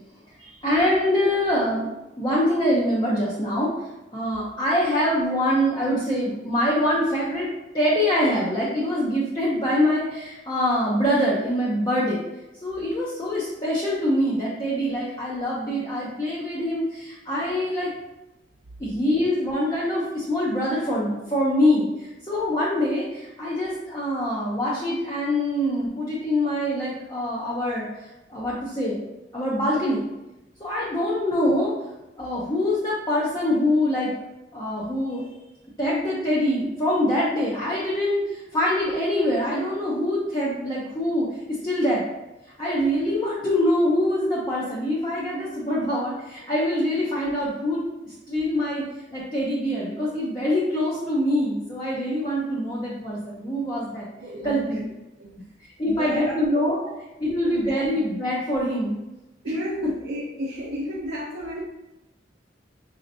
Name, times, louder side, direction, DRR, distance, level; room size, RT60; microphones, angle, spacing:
voice 1, 0.4-1.9 2.2-3.7 4.1-12.2 12.6-17.9 18.8-27.9 28.3-29.1 29.3-30.0 30.6-31.7 32.2-34.2 34.5-35.2 35.8-42.0 42.6-48.8 49.1-54.1 54.4-54.8 55.8-56.8 57.2-59.0, left 1 dB, 25° left, -7 dB, 0.6 m, -24 dB
voice 2, 54.2-54.6 55.2-55.3 55.9-56.6 57.4-57.8 59.4-61.6, equal, 75° right, -6 dB, 0.6 m, -32 dB
4.2 x 2.8 x 2.6 m, 0.97 s
head